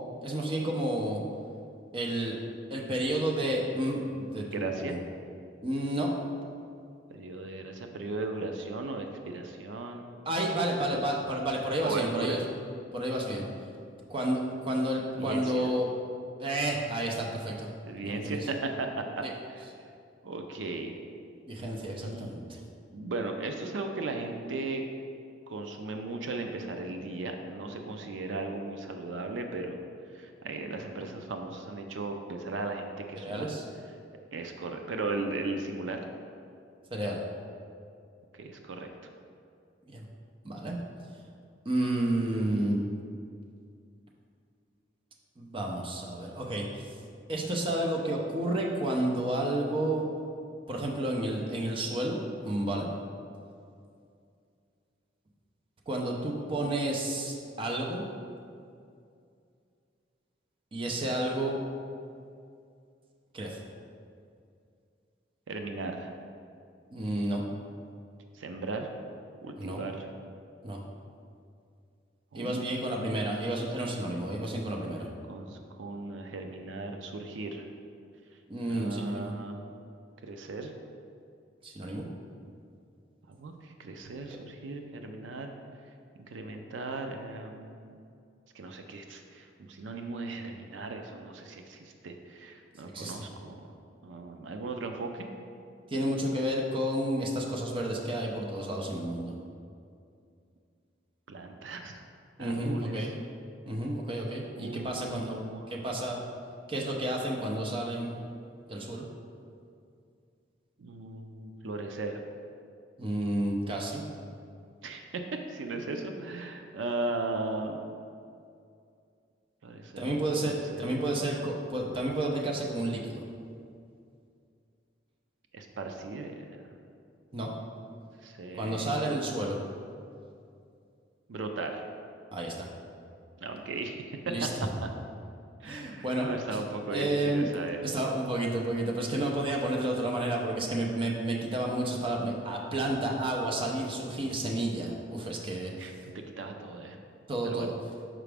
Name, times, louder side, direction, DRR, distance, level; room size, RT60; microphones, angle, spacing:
voice 1, 0.2-1.2 1.9-2.4 2.7-5.0 5.6-6.1 10.3-12.4 12.9-13.5 14.1-15.9 16.4-17.7 18.0-18.4 19.2-19.3 21.5-22.6 33.2-33.6 36.9-37.2 39.9-40.1 40.4-40.8 41.6-42.8 45.4-46.9 47.3-50.1 50.7-52.9 55.9-58.0 60.7-61.6 63.3-63.6 66.9-67.4 69.6-69.8 70.6-70.8 72.3-75.1 78.5-79.3 81.6-82.1 92.9-93.2 95.9-99.3 102.4-103.1 103.7-105.4 105.7-106.2 106.7-108.1 108.7-109.1 113.0-114.0 120.0-123.2 127.3-127.5 128.5-129.6 132.3-132.7 134.3-134.5 135.6-136.6 136.9-137.5 137.8-145.9 147.3-147.7, right 1 dB, 30° right, -1 dB, 0.7 m, -31 dB
voice 2, 4.5-4.9 7.1-10.1 10.9-11.0 11.8-12.4 15.1-15.7 17.8-19.6 20.2-21.0 22.0-22.3 22.9-24.8 25.5-29.8 30.1-33.5 34.3-36.0 38.3-38.9 65.5-66.1 68.3-68.9 69.4-70.1 72.3-72.6 75.3-77.7 78.6-79.6 80.2-80.7 83.3-85.5 86.2-88.0 88.5-93.7 94.0-95.3 101.3-102.0 102.4-103.1 104.5-105.7 110.8-112.2 114.8-115.2 115.5-117.8 119.6-120.1 120.4-120.9 125.5-126.7 128.2-128.9 131.3-131.8 133.4-134.5 134.8-134.9 135.6-137.8 145.8-147.0 147.4-147.7, right 3 dB, 90° right, 5 dB, 0.5 m, -37 dB
6.0 x 4.8 x 3.4 m, 2.4 s
head